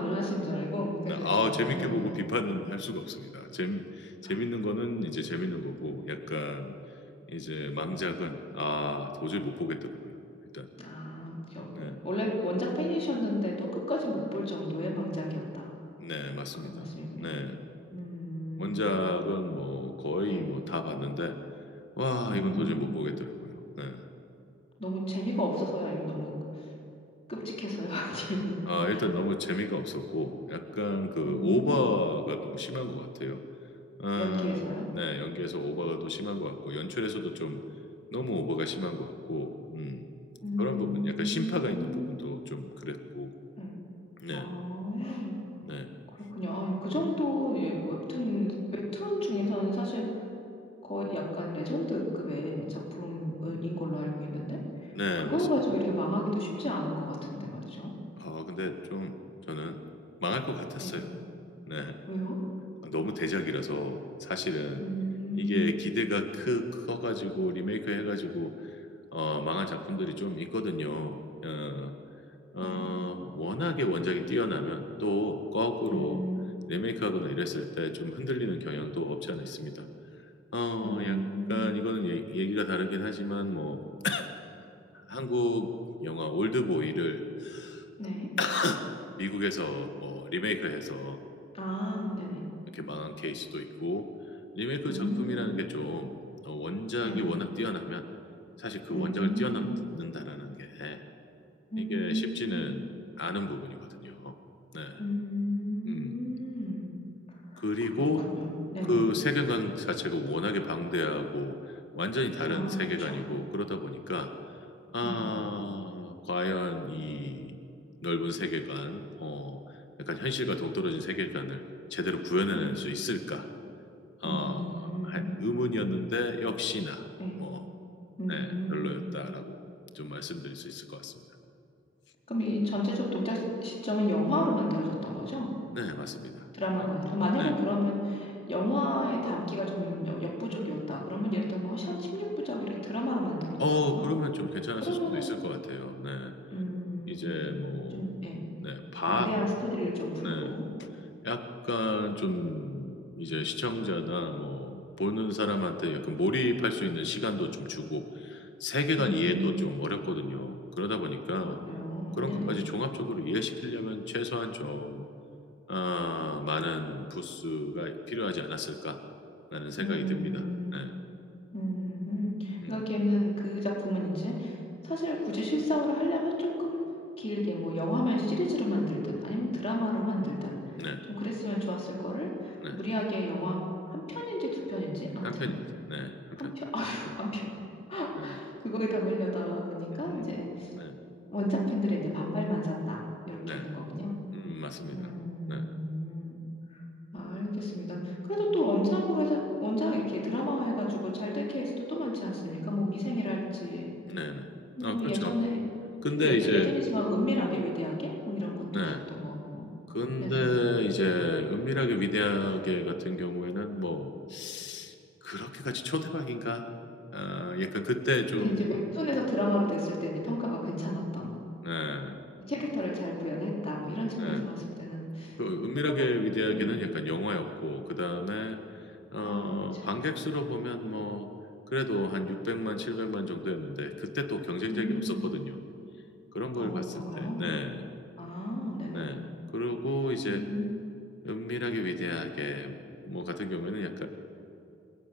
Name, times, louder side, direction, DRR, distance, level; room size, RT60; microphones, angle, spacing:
voice 1, 0.0-2.1 4.2-4.3 10.8-11.7 12.0-15.7 16.6-17.3 17.9-18.9 20.2-20.4 22.3-22.9 24.8-26.3 27.3-28.6 28.9-29.0 31.2-31.9 34.2-34.9 40.4-42.1 43.6-43.8 44.3-45.3 46.1-50.3 50.8-54.9 55.2-57.9 60.2-60.3 60.8-61.0 62.1-62.4 64.8-65.9 72.6-72.8 75.9-76.4 80.8-81.5 88.0-88.3 91.5-92.5 94.9-95.5 97.0-97.3 98.9-99.7 101.7-102.7 104.9-106.8 107.5-107.6 107.9-109.0 112.5-112.7 113.1-113.2 115.0-115.2 122.5-122.7 124.2-125.2 127.2-127.4 128.2-128.8 132.3-135.5 136.5-143.6 143.9-144.0 144.8-145.4 146.5-147.5 147.9-148.4 149.0-150.7 159.0-159.6 161.4-162.6 169.8-170.8 171.5-174.6 174.8-176.8 177.2-180.8 181.2-183.6 183.9-185.5 186.4-190.7 191.3-194.2 194.9-196.4 196.7-196.8 197.1-203.9 204.8-205.7 206.1-209.7 210.2-210.4 218.3-221.3 222.5-225.4 226.0-226.1 226.5-226.7 229.2-229.9 234.7-235.2 236.6-237.5 238.2-239.1 240.3-240.7, left 1 dB, 30° left, -1 dB, 4.5 m, -32 dB
voice 2, 1.1-6.7 7.3-10.1 10.5-10.7 11.7-12.0 16.0-16.9 17.2-17.6 18.6-21.4 22.0-24.0 28.7-33.4 34.0-34.6 34.9-37.6 38.1-40.1 40.6-43.3 44.2-44.5 45.7-46.0 46.9-47.0 54.9-55.5 58.2-59.2 59.5-59.8 60.2-61.1 61.7-62.0 62.8-64.8 65.4-68.8 69.1-71.9 72.5-76.2 76.7-79.9 80.5-81.2 81.5-84.3 85.1-85.7 86.0-87.8 88.4-88.9 89.2-91.2 92.7-94.1 94.6-96.1 96.4-98.1 98.6-101.0 101.8-102.8 103.2-104.3 104.7-105.0 105.8-106.2 107.6-108.3 108.8-114.6 114.9-117.6 118.0-119.6 120.0-121.6 121.9-123.5 124.2-127.1 127.4-127.6 128.3-129.6 129.9-131.1 135.7-136.5 137.4-137.6 143.6-146.3 147.1-148.0 148.6-149.3 150.2-150.9 151.2-161.6 162.2-165.0 165.7-169.0 169.5-170.5 170.7-170.9 172.6-172.8 180.8-181.1 182.6-182.8 185.2-186.5 188.2-188.4 189.9-190.3 190.7-191.0 193.4-193.7 194.3-195.1 195.5-195.7 204.1-204.5 204.8-205.3 206.0-206.7 207.4-207.6 208.7-209.0 209.9-214.9 215.2-216.8 217.1-218.7 221.6-222.2 224.2-224.5 225.4-231.3 231.7-235.6 236.3-237.9 238.9-240.4 241.2-244.1, left 2 dB, 65° left, 7 dB, 1.7 m, -32 dB
28.5 x 22.5 x 9.4 m, 2.6 s
head